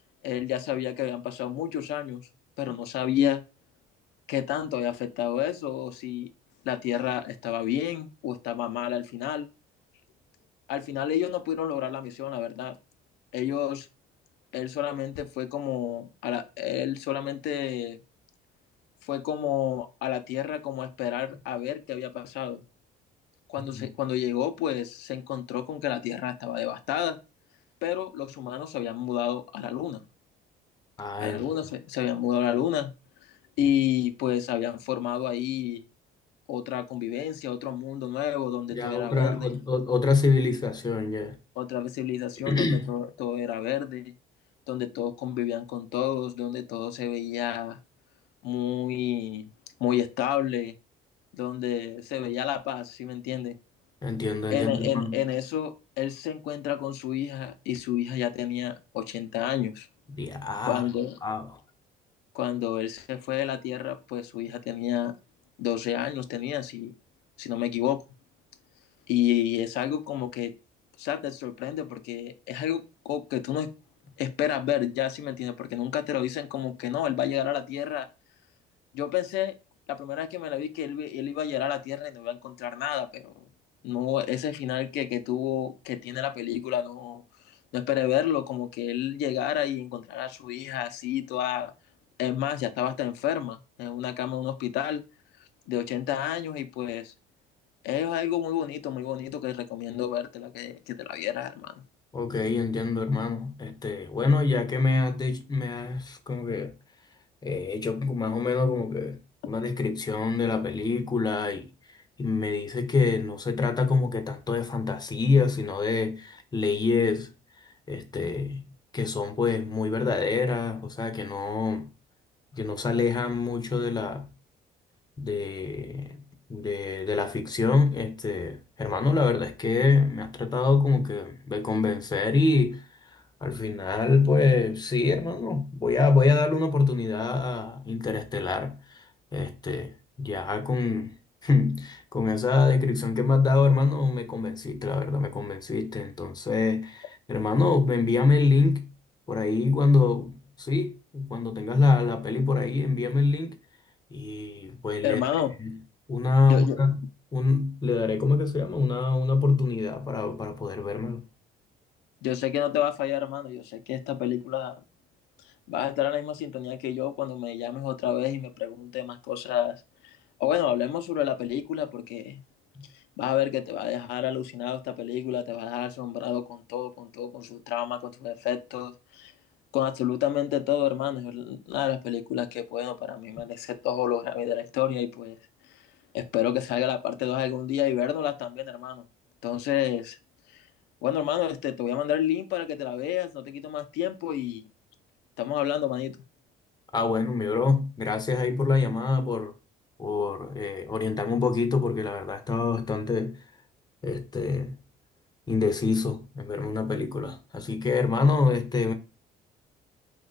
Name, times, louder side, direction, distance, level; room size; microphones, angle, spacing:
voice 1, 0.2-2.3 2.6-3.4 4.3-6.3 6.7-9.5 10.7-12.8 13.3-13.9 14.5-18.0 19.0-22.6 23.5-27.2 27.8-30.0 31.2-32.9 33.6-35.8 36.5-39.6 41.6-44.0 44.7-47.8 48.4-49.5 49.8-50.7 51.3-53.6 54.5-59.9 60.6-61.2 62.3-65.1 65.6-66.9 67.4-68.0 69.1-70.5 71.0-73.7 74.2-78.1 78.9-79.5 79.9-83.5 83.8-87.2 87.5-91.7 92.2-95.0 95.7-97.1 97.8-101.8 155.0-155.5 156.4-156.8 162.2-164.8 165.7-172.4 173.2-179.3 179.7-185.4 186.1-189.0 189.4-190.2 191.0-194.7 195.4-196.2, left 12 dB, 85° left, 0.4 m, -30 dB
voice 2, 31.0-31.4 38.7-41.4 42.5-42.9 54.0-55.1 60.1-60.8 61.2-61.4 102.1-106.7 107.4-109.2 109.5-111.7 112.2-117.3 117.9-118.7 118.9-121.9 122.5-124.3 125.2-126.2 126.5-132.8 133.4-139.0 139.3-139.9 140.2-141.1 141.4-148.9 149.3-153.5 154.1-155.2 155.6-155.7 156.1-157.0 157.3-161.2 172.8-172.9 196.9-199.5 200.0-203.4 204.0-204.8 205.5-208.9, left 4 dB, 25° left, 0.6 m, -25 dB
2.9 x 2.2 x 3.7 m
cardioid pair, 110°, 17 cm